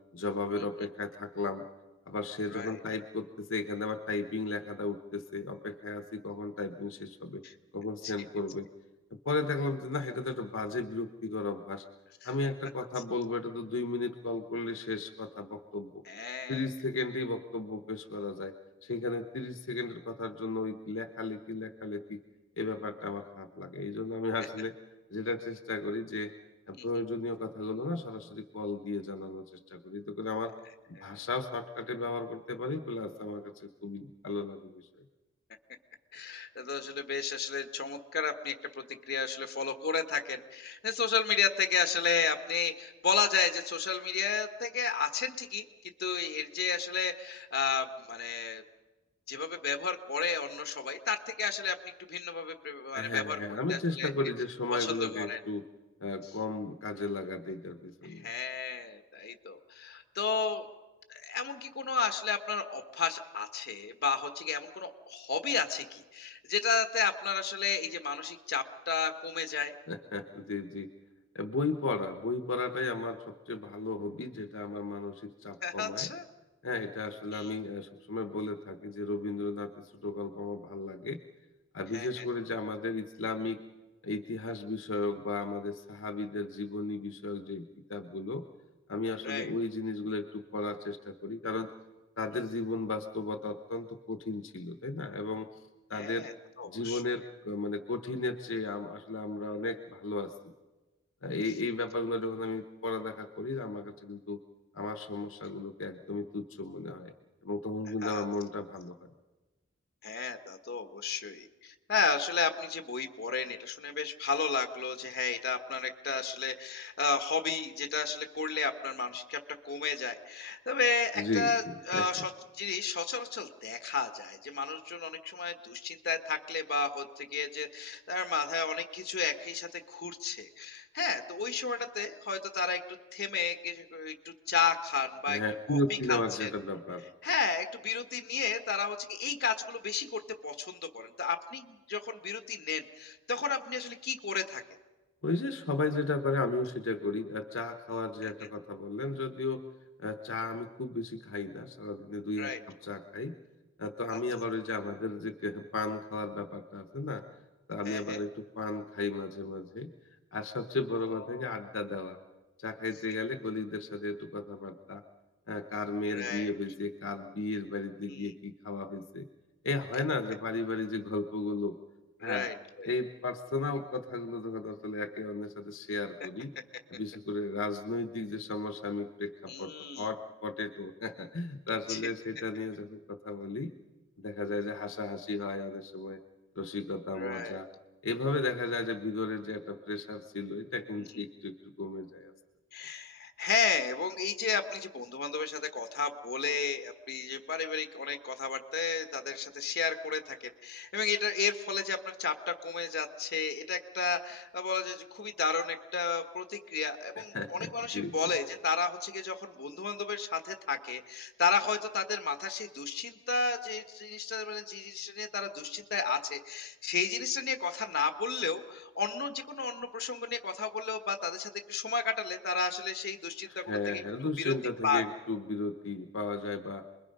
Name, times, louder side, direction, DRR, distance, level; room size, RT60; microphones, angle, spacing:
voice 1, 0.1-1.6 2.1-7.4 7.7-8.7 9.1-11.8 12.2-16.0 16.5-18.5 18.8-22.2 22.6-24.7 25.1-26.3 26.7-30.5 30.9-35.0 52.9-55.6 56.0-58.3 69.9-70.9 71.3-76.1 76.6-81.2 81.7-83.6 84.0-88.4 88.9-91.7 92.2-95.5 95.9-96.3 96.6-100.5 101.2-104.4 104.7-107.1 107.4-109.0 121.2-122.1 135.3-137.0 145.2-149.6 150.0-153.3 153.8-157.2 157.7-159.9 160.3-162.2 162.6-165.0 165.5-169.3 169.6-171.7 172.2-172.5 172.8-176.5 176.9-183.7 184.2-186.2 186.6-187.7 188.0-192.3 207.2-208.3 223.5-226.8, left 3 dB, 75° left, 8 dB, 1.0 m, -35 dB
voice 2, 16.1-16.6 26.7-26.8 31.0-31.3 36.1-45.7 46.0-48.6 49.3-53.4 53.7-54.1 54.7-55.4 58.2-60.7 61.1-69.7 75.6-76.2 77.3-77.5 81.9-82.3 89.2-89.5 95.9-96.3 96.6-97.2 108.0-108.2 110.0-132.8 133.1-135.4 135.7-135.8 136.1-136.5 137.2-144.6 148.2-148.3 152.4-152.6 154.1-154.2 157.8-158.2 161.1-161.6 166.1-166.5 168.1-168.3 172.2-172.9 179.5-180.1 181.9-182.0 187.1-187.6 191.1-191.2 192.7-224.0 224.4-224.5 224.8-225.0, left 5 dB, 55° left, 8 dB, 1.3 m, -32 dB
27.5 x 21.5 x 5.5 m, 1.2 s
head